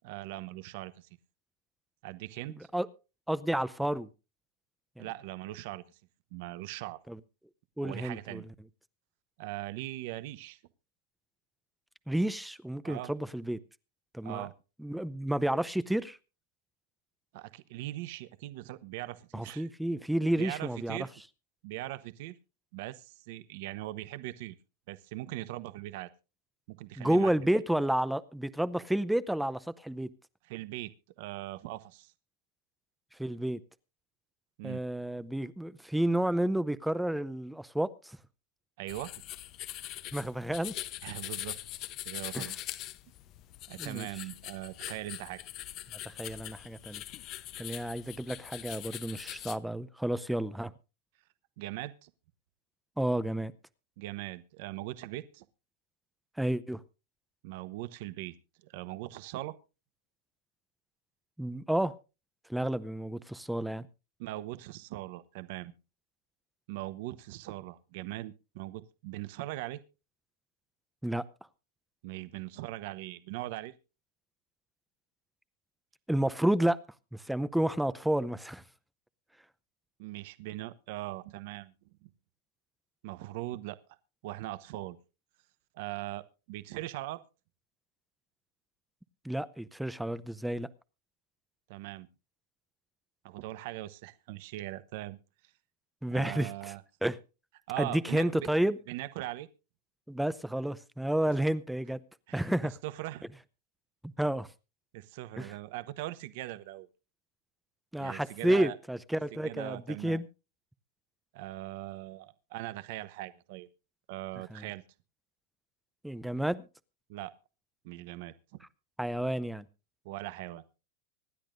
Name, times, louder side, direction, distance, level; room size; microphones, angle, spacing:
voice 1, 0.0-1.1 2.0-2.7 5.0-5.8 6.3-7.0 7.8-8.5 9.4-10.6 12.8-13.1 14.2-14.5 17.3-19.7 20.4-21.1 21.6-22.3 22.7-24.6 24.9-26.1 26.7-27.3 30.4-30.9 31.2-32.1 34.6-34.8 38.8-39.1 41.0-41.6 42.0-42.5 43.7-45.4 51.6-52.1 54.0-55.4 57.4-59.6 64.2-65.7 66.7-69.8 72.0-73.7 80.0-81.7 82.0-82.1 83.0-83.8 84.2-85.0 85.7-87.2 91.7-92.1 93.2-95.2 96.1-96.8 97.7-98.5 98.9-99.5 102.3-103.3 104.9-106.9 108.0-108.8 109.4-110.2 111.3-113.7 114.1-114.8 117.1-117.3 117.8-118.3 120.0-120.6, right 16 dB, 60° right, 0.9 m, -40 dB
voice 2, 3.3-4.1 5.0-5.1 7.1-7.2 7.8-8.4 12.1-13.6 14.1-14.5 14.8-16.2 19.3-21.0 27.0-30.1 33.2-33.6 34.6-38.2 40.1-40.7 42.3-42.5 43.8-44.1 46.1-47.0 47.6-50.7 53.0-53.5 56.4-56.8 61.4-61.9 62.5-63.9 71.0-71.2 76.1-76.8 77.1-78.6 89.2-90.7 96.0-96.7 97.0-97.2 97.8-98.8 100.1-102.0 102.3-102.7 104.2-104.5 105.4-105.5 107.9-109.8 110.0-110.3 114.5-114.7 116.0-116.6 119.0-119.6, right 1 dB, 5° right, 0.6 m, -30 dB
sound 1, 38.9-49.6, left 14 dB, 40° left, 0.8 m, -42 dB
25.0 x 10.5 x 2.6 m
supercardioid pair, 135°, 0 cm